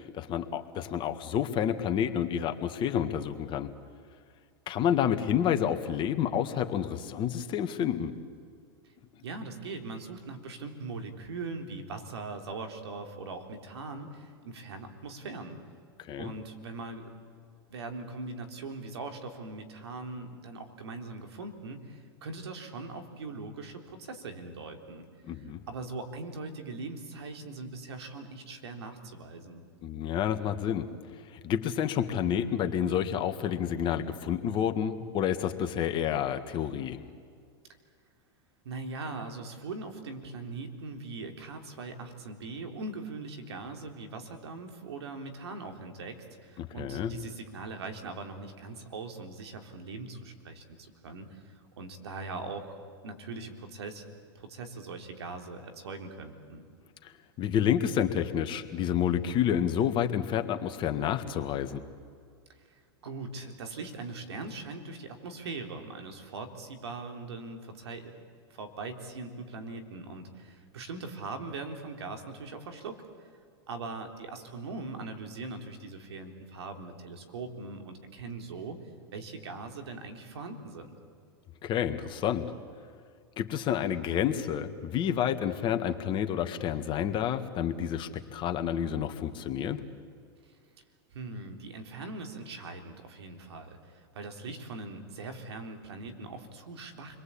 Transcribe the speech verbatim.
dass man, dass man auch so ferne Planeten und ihre Atmosphären untersuchen kann. Kann man damit Hinweise auf Leben außerhalb unseres Sonnensystems finden? Ja, das geht. Man sucht nach bestimmten Molekülen wie Wasser, Sauerstoff oder auch Methan in fernen Atmosphären. Okay. Und wenn mal werden Kombinationen wie Sauerstoff und Methan dann auch gemeinsam gefunden, könnte das schon auf biologische Prozesse hindeuten. Mhm. Aber so eindeutige Lebenszeichen sind bisher schon echt schwer nachzuweisen. Ja, das macht Sinn. Gibt es denn schon Planeten, bei denen solche auffälligen Signale gefunden wurden? Oder ist das bisher eher Theorie? Naja, also es wurden auf dem Planeten wie K zwei achtzehn b ungewöhnliche Gase wie Wasserdampf oder Methan auch entdeckt. Und Okay. diese Signale reichen aber noch nicht ganz aus, um sicher von Leben zu sprechen zu können. Und da ja auch natürliche Prozess, Prozesse solche Gase erzeugen könnten. Wie gelingt es denn technisch, diese Moleküle in so weit entfernten Atmosphären nachzuweisen? Gut, das Licht eines Sterns scheint durch die Atmosphäre eines fortziehbaren, verzeih- vorbeiziehenden Planeten und bestimmte Farben werden vom Gas natürlich auch verschluckt. Aber die Astronomen analysieren natürlich diese fehlenden Farben mit Teleskopen und erkennen so, welche Gase denn eigentlich vorhanden sind. Okay, interessant. Gibt es denn eine Grenze, wie weit entfernt ein Planet oder Stern sein darf, damit diese Spektralanalyse noch funktioniert? Hm, die Entfernung ist entscheidend auf jeden Fall, weil das Licht von den sehr fernen Planeten oft zu schwach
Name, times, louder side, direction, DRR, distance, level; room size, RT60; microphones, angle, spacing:
voice 1, 0.1-3.7 4.7-8.1 16.0-16.3 25.2-25.6 29.8-30.9 31.3-37.0 46.6-47.1 57.0-61.8 81.6-82.5 83.4-89.8, left 9 dB, 35° left, 7 dB, 1.9 m, -29 dB
voice 2, 9.2-15.6 16.2-17.1 17.7-25.1 25.3-29.6 38.6-52.8 53.0-54.1 54.3-56.6 62.7-68.1 68.5-73.0 73.7-78.8 79.1-81.0 90.4-90.6 91.1-97.2, right 3 dB, 85° right, 5 dB, 3.8 m, -41 dB
29.5 x 22.5 x 8.7 m, 2.2 s
hypercardioid pair, 120°, 14 cm